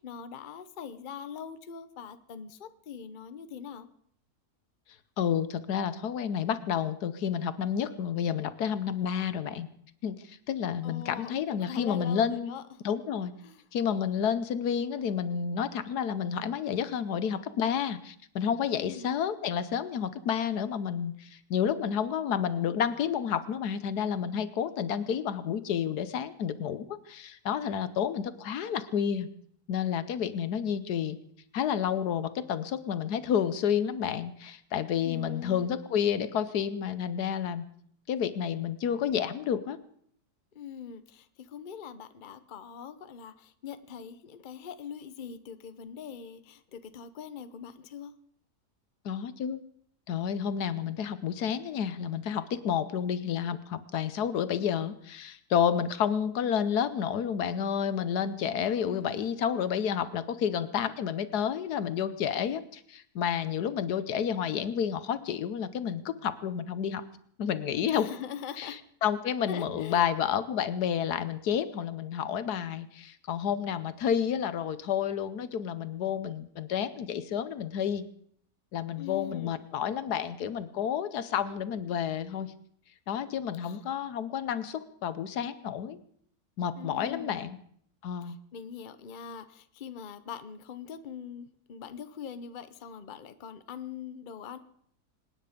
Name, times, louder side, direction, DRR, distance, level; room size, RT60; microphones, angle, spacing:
voice 1, 0.0-3.9 10.8-12.8 13.4-13.6 18.8-19.2 35.0-35.7 40.5-48.2 58.6-59.2 67.9-68.8 69.5-70.1 79.0-79.6 83.6-83.8 86.8-87.5 88.2-94.6, left 7 dB, 40° left, 11 dB, 0.8 m, -42 dB
voice 2, 5.2-9.7 10.0-12.5 12.8-13.3 13.7-29.3 29.7-31.2 31.5-37.6 38.1-39.8 49.0-49.6 50.1-67.0 67.4-68.1 68.6-68.8 69.0-78.0 78.7-82.5 83.1-86.0 86.6-87.6 88.0-88.4, left 8 dB, 80° left, 13 dB, 1.4 m, -30 dB
26.0 x 9.6 x 5.2 m, 0.63 s
omnidirectional pair, 1.7 m